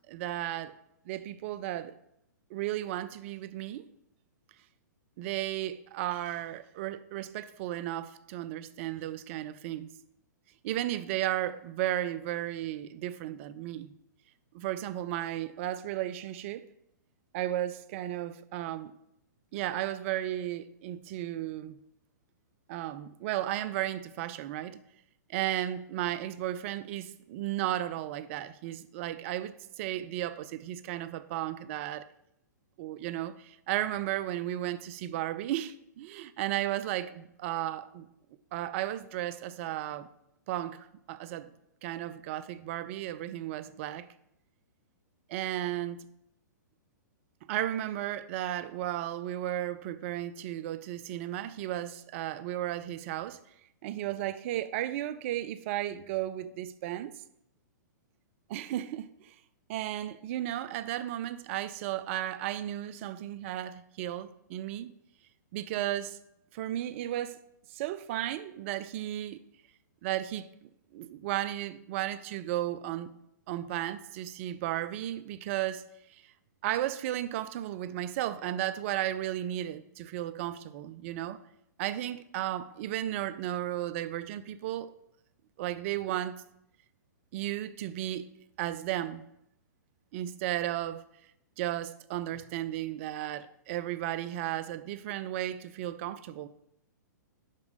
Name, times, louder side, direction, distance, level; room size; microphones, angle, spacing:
voice 1, 0.1-0.7 1.1-1.9 2.5-3.9 5.2-9.9 10.6-13.9 14.5-16.6 17.3-18.9 19.5-21.8 22.7-24.8 25.3-32.1 32.8-38.1 38.5-40.1 40.5-41.5 41.8-44.1 45.3-46.0 47.5-53.4 53.8-57.1 58.5-59.3 59.7-64.9 65.5-66.2 66.5-67.4 67.7-69.4 70.0-73.1 73.5-75.8 76.1-76.2 76.6-81.4 81.8-84.9 85.6-86.4 87.3-88.3 88.6-89.2 90.1-91.0 91.6-96.5, right 13 dB, 40° right, 0.4 m, -34 dB
5.8 x 5.3 x 5.3 m
hypercardioid pair, 120°, 10 cm